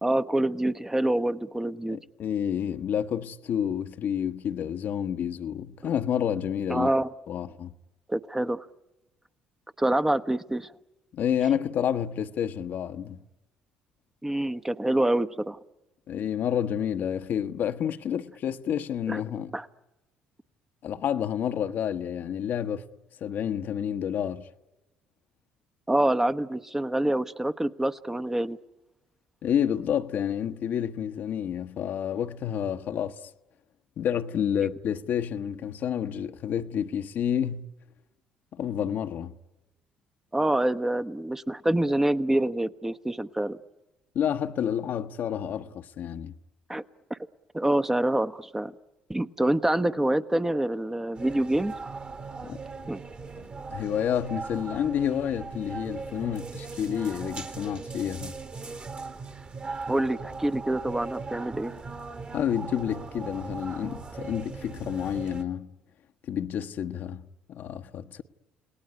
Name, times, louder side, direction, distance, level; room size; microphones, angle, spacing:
voice 1, 0.0-2.0 6.7-7.1 8.1-8.7 9.8-10.7 14.2-15.6 19.1-19.2 19.5-19.7 25.9-28.6 40.3-43.6 46.7-46.8 47.1-47.2 47.5-48.7 49.1-51.7 52.9-53.0 59.9-61.7, right 1 dB, 10° right, 0.9 m, -26 dB
voice 2, 1.9-6.9 7.3-7.7 11.1-13.2 16.1-19.5 20.8-22.8 23.2-24.5 29.4-33.2 34.0-37.7 38.5-39.3 44.1-46.3 52.4-52.6 53.4-58.3 62.3-65.7 66.3-68.2, left 9 dB, 55° left, 1.0 m, -29 dB
sound 1, 51.2-65.4, right 4 dB, 35° right, 1.8 m, -39 dB
30.0 x 18.5 x 10.0 m
hypercardioid pair, 55°, 4 cm